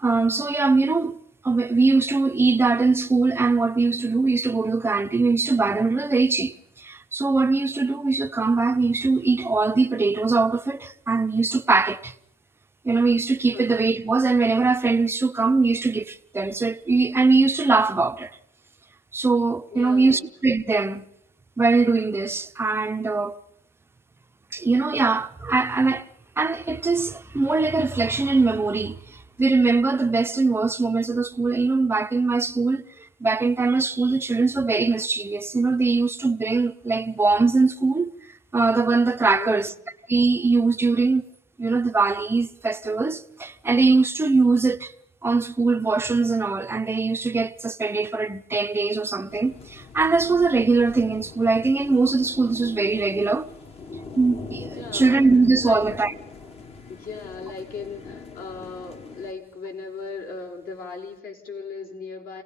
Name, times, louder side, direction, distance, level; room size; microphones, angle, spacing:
voice 1, 0.0-1.2 1.4-12.1 12.8-18.3 19.1-21.1 21.6-23.4 24.5-26.1 26.4-32.8 33.2-38.1 38.5-39.7 40.1-41.2 41.6-44.9 45.2-53.5 54.2-56.1, right 3 dB, 15° right, 0.8 m, -21 dB
voice 2, 19.7-20.2 39.3-39.7 54.7-55.3 55.6-55.9 56.9-62.4, left 4 dB, 60° left, 4.6 m, -37 dB
sound 1, 49.3-59.3, left 4 dB, 35° left, 1.5 m, -41 dB
27.5 x 18.0 x 5.5 m
cardioid pair, 110°, 17 cm